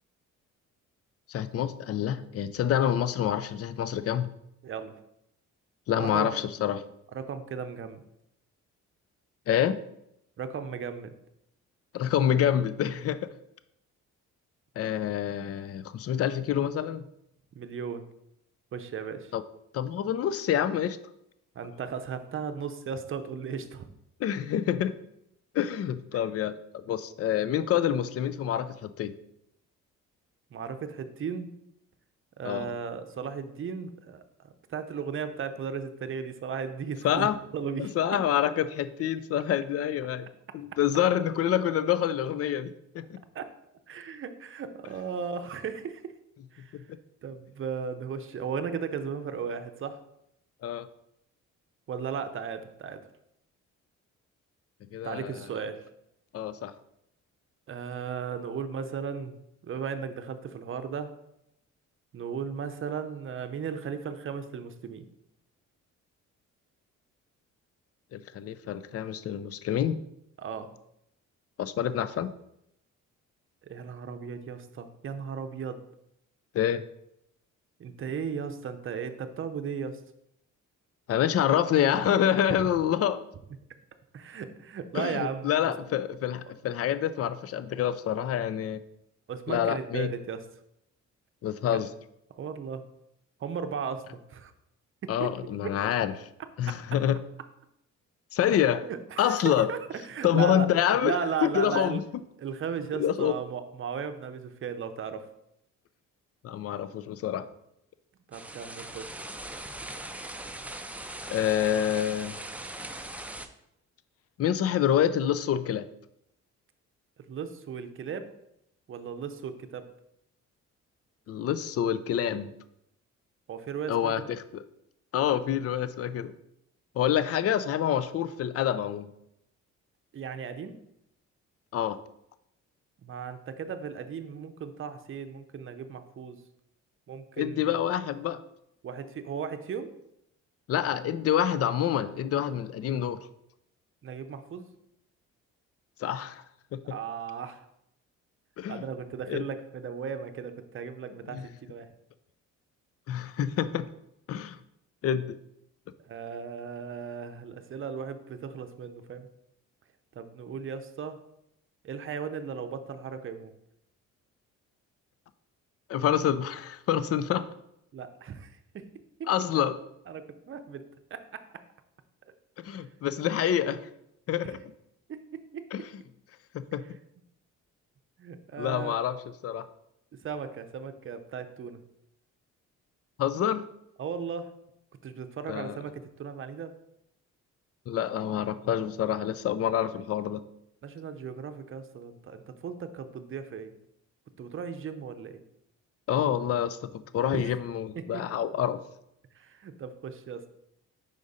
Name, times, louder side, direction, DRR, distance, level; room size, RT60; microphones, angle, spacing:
voice 1, 1.3-4.3 5.9-6.8 9.5-9.8 11.9-13.3 14.8-17.0 19.3-19.4 19.7-21.0 24.2-25.0 25.5-29.1 32.4-32.7 37.0-37.3 37.8-40.3 40.5-43.2 46.7-46.8 50.6-50.9 54.9-55.4 56.3-56.7 68.1-70.0 71.6-72.3 76.5-76.9 81.1-83.2 84.9-88.8 89.5-90.1 91.4-91.9 95.1-96.3 96.6-97.2 98.3-98.9 99.2-99.7 100.2-101.2 101.4-102.0 102.9-103.3 106.4-107.5 111.3-112.3 114.4-115.9 121.3-122.5 123.9-124.2 124.5-124.6 125.1-126.3 127.0-129.1 131.7-132.0 137.4-138.4 140.7-143.2 146.0-146.4 146.7-146.8 148.6-148.8 149.3-149.4 151.3-151.4 153.1-153.9 154.3-154.6 155.0-155.4 165.9-167.5 169.3-169.8 172.6-173.8 174.3-174.6 175.7-175.8 176.5-176.8 178.6-179.2 179.4-179.7 183.2-183.6 185.5-185.8 187.9-190.4 196.1-198.8, left 10 dB, 50° left, 13 dB, 0.5 m, -27 dB
voice 2, 4.6-4.9 6.0-6.3 7.1-8.0 10.4-11.1 17.5-18.0 18.7-19.3 21.5-23.9 30.5-31.6 32.4-37.3 37.5-37.9 43.3-43.5 43.9-46.1 46.5-46.8 47.2-50.0 51.9-53.0 55.0-55.8 57.7-59.3 59.6-61.1 62.1-65.0 70.4-70.7 73.6-75.8 77.8-80.0 84.1-85.7 89.3-90.4 91.7-91.8 92.4-92.8 93.4-94.0 94.3-94.5 95.0-95.3 98.5-100.7 101.0-102.0 102.4-105.3 108.3-109.2 117.3-118.3 118.9-119.9 123.5-124.1 130.1-130.8 133.0-136.4 137.1-137.8 138.8-139.9 144.0-144.7 146.9-147.6 148.7-151.9 156.1-159.3 160.2-161.2 161.8-163.5 167.9-168.9 169.2-169.3 170.1-170.8 171.1-171.5 174.4-174.5 175.1-175.7 178.2-179.0 180.2-181.8 184.0-184.5 185.0-186.8 190.8-193.7 194.4-195.4 197.3-197.5 198.0-198.2 199.3-200.5, right 6 dB, 45° right, 8 dB, 0.7 m, -36 dB
sound 1, 108.3-113.5, right 1 dB, 5° right, 0.4 m, -40 dB
5.1 x 4.8 x 4.1 m, 0.80 s
cardioid pair, 90°, 30 cm